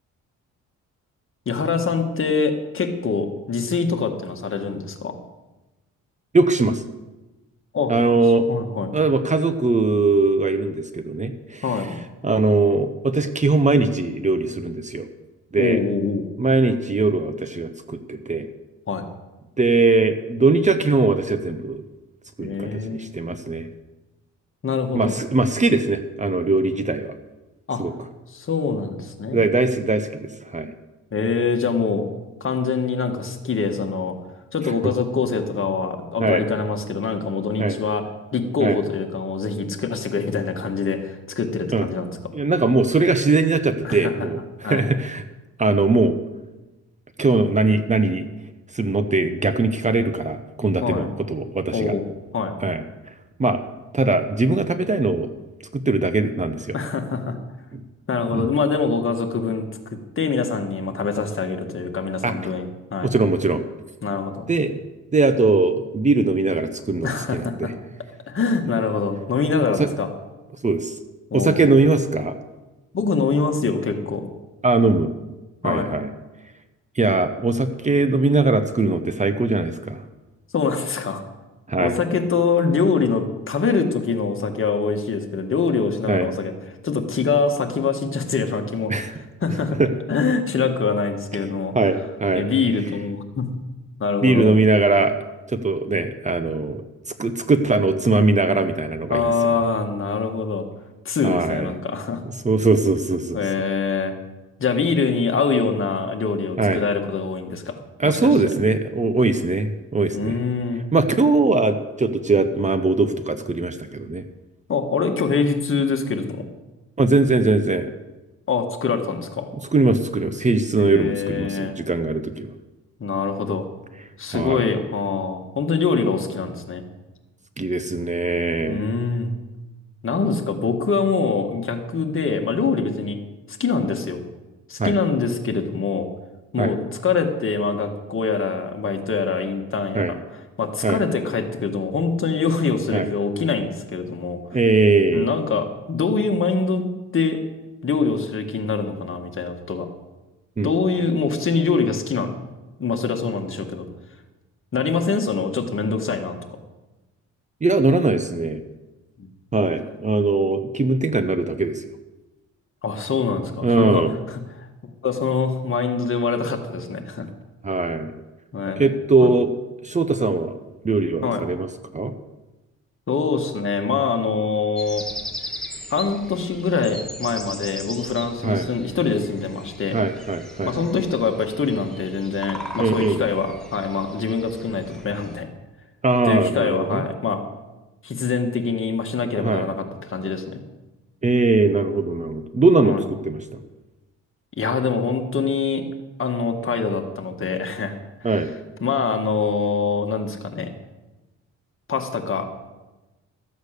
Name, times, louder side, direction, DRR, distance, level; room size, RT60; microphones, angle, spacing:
voice 1, 1.5-5.2 7.7-7.9 8.5-9.0 11.6-12.0 15.6-16.3 18.9-19.0 22.4-23.1 24.6-25.1 27.7-27.8 28.3-29.4 31.1-32.1 32.4-34.2 34.5-38.0 38.3-42.1 43.8-44.1 44.6-44.8 50.8-51.1 51.7-52.1 52.3-52.5 56.7-57.4 58.1-59.7 60.2-63.1 64.0-64.5 67.0-67.7 68.3-70.1 71.3-71.8 72.9-74.2 75.6-75.9 80.5-81.2 81.8-86.5 86.8-88.9 89.4-89.8 90.1-91.7 92.3-93.5 94.0-94.5 99.1-100.6 101.1-102.2 103.3-104.1 104.6-108.2 110.1-110.8 114.7-116.5 118.5-119.5 120.8-121.7 123.0-123.7 124.2-126.8 128.7-129.3 130.0-133.2 133.6-134.2 134.7-136.1 136.5-140.2 140.6-144.4 145.1-147.4 147.8-149.9 150.6-152.3 152.8-153.9 154.7-156.4 159.2-159.3 162.8-164.0 164.3-164.7 165.0-167.3 168.5-168.8 169.2-169.3 171.2-171.4 173.1-175.0 175.9-180.0 180.6-185.5 186.2-187.4 188.0-190.6 192.8-193.0 194.6-195.8 196.2-198.3 198.8-200.7 201.9-202.4, left 5 dB, 45° left, 4 dB, 1.9 m, -24 dB
voice 2, 6.3-6.8 7.9-8.5 8.9-11.7 12.2-15.1 15.5-15.8 16.4-18.5 19.6-21.8 22.4-23.7 24.9-27.1 27.8-27.9 29.3-30.7 36.2-36.4 37.6-37.8 38.6-38.8 41.7-41.9 42.3-45.2 45.6-46.2 47.2-48.3 48.7-51.9 52.6-52.8 53.4-53.6 53.9-55.3 55.7-56.8 57.7-57.8 58.3-58.5 62.2-62.4 63.0-63.6 64.5-64.7 65.1-67.7 69.8-69.9 70.6-70.9 71.3-72.4 74.6-75.1 75.6-76.1 77.0-80.0 81.7-82.0 86.1-86.3 88.9-89.1 89.8-89.9 91.7-92.4 94.2-95.2 95.5-96.8 97.2-99.3 101.2-101.7 102.4-103.4 106.6-106.8 108.0-110.4 110.9-114.2 117.0-117.9 119.7-122.5 124.3-124.7 127.6-128.8 134.8-135.0 136.6-136.7 139.9-140.1 140.8-141.0 142.9-143.1 144.5-145.3 150.6-150.7 157.6-158.6 159.5-161.8 163.6-164.2 167.6-168.1 168.8-169.5 169.8-170.6 170.8-171.7 171.9-172.1 178.4-178.7 179.9-180.9 182.8-183.2 186.0-187.0 189.4-189.7 191.2-193.6 198.2-198.5, right 3 dB, 25° right, 10 dB, 0.9 m, -20 dB
sound 1, 174.8-185.4, left 1 dB, ahead, 1.5 m, -37 dB
14.0 x 8.1 x 6.7 m, 1.1 s
cardioid pair, 90°, 30 cm